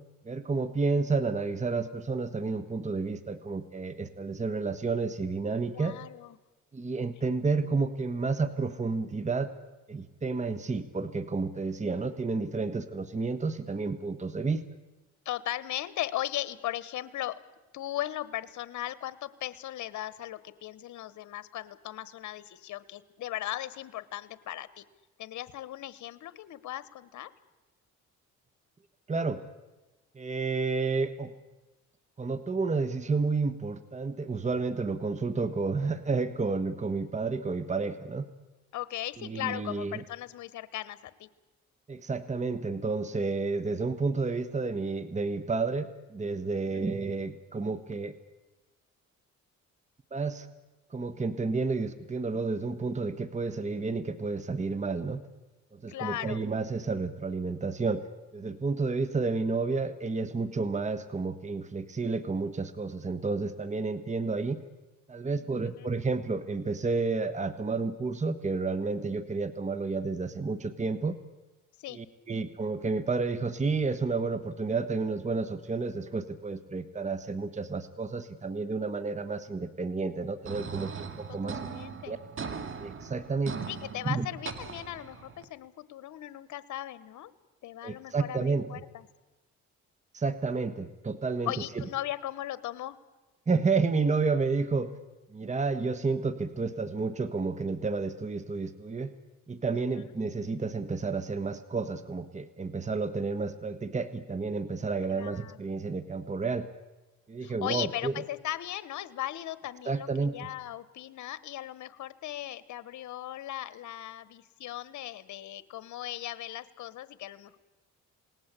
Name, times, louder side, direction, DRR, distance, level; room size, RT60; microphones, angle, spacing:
voice 1, 0.2-6.0 6.7-9.5 9.9-14.6 29.1-29.4 30.1-31.3 32.2-38.3 39.2-40.0 41.9-48.2 50.1-50.5 50.9-55.2 55.7-58.1 58.3-64.6 65.1-71.2 71.9-81.6 82.1-82.2 82.8-83.7 84.0-84.3 87.8-88.7 90.1-91.8 93.5-94.9 95.3-99.1 99.5-106.7 107.3-108.1 109.9-110.3, right 4 dB, 25° right, 12 dB, 1.3 m, -31 dB
voice 2, 5.7-6.4 15.2-17.4 17.7-24.8 25.2-27.3 38.7-41.3 46.5-46.8 55.9-56.4 65.3-65.9 71.8-72.0 81.3-82.2 83.7-87.3 87.6-89.0 91.4-93.0 99.7-100.0 105.1-105.6 107.4-117.6, left 13 dB, 75° left, 15 dB, 1.2 m, -38 dB
sound 1, 80.5-85.5, right 6 dB, 45° right, 2.2 m, -40 dB
28.0 x 19.0 x 8.3 m, 1.1 s
cardioid pair, 90°, 30 cm